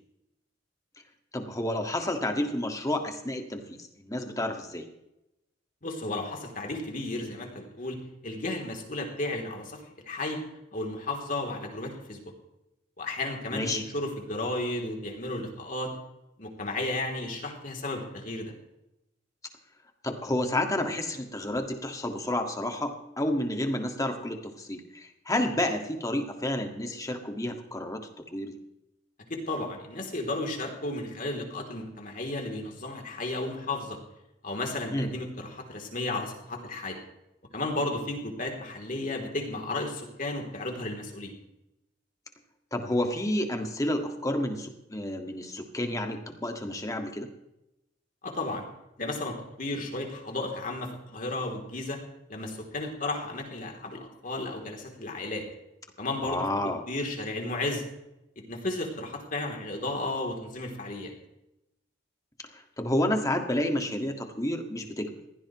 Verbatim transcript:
طب هو لو حصل تعديل في المشروع أثناء التنفيذ، الناس بتعرف إزاي؟ بص هو لو حصل تعديل كبير زي ما انت بتقول الجهه المسؤوله بتعلن على صفحه الحي او المحافظه وعلى جروبات الفيسبوك، واحيانا كمان ماشي. بينشروا في الجرايد وبيعملوا لقاءات مجتمعيه يعني يشرحوا فيها سبب التغيير ده. طب هو ساعات أنا باحس إن التغييرات دي بتحصل بسرعة بصراحة أو من غير ما الناس تعرف كل التفاصيل، هل بقى في طريقة فعلًا الناس يشاركوا بيها في قرارات التطوير دي؟ اكيد طبعا الناس يقدروا يشاركوا من خلال اللقاءات المجتمعيه اللي بينظمها الحي او المحافظه، او مثلا تقديم إمم. اقتراحات رسميه على صفحات الحي، وكمان برضه في جروبات محليه بتجمع اراء السكان وبتعرضها للمسؤولين. طب هو في أمثلة لأفكار من السك آآ من السكان يعني اتطبقت في مشاريع قبل كده؟ آه طبعًا، ده مثلًا تطوير شوية حدائق عامة في القاهرة والجيزة لمّا السكان اقترحوا أماكن لألعاب الأطفال أو جلسات للعائلات، وكمان برضه في واو! تطوير شارع المُعز، اتنفذت اقتراحات فعلًا عن الإضاءة وتنظيم الفعاليات. طب هو أنا ساعات بالاقي مشاريع تطوير مش بتكمل،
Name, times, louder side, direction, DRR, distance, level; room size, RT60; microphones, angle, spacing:
voice 1, 1.3-4.8 13.5-13.8 20.0-28.6 34.9-35.1 42.7-47.3 56.2-56.8 62.5-65.2, left 1 dB, 20° left, 4 dB, 1.9 m, -30 dB
voice 2, 5.8-8.0 8.2-9.8 10.1-10.4 10.7-12.3 13.0-15.9 16.4-18.5 29.3-34.0 34.4-37.0 37.5-41.3 48.2-48.7 49.0-52.0 52.3-55.4 56.0-56.5 56.9-57.8 58.5-61.1, left 2 dB, 45° left, 1 dB, 3.3 m, -33 dB
22.0 x 16.0 x 3.2 m, 0.88 s
head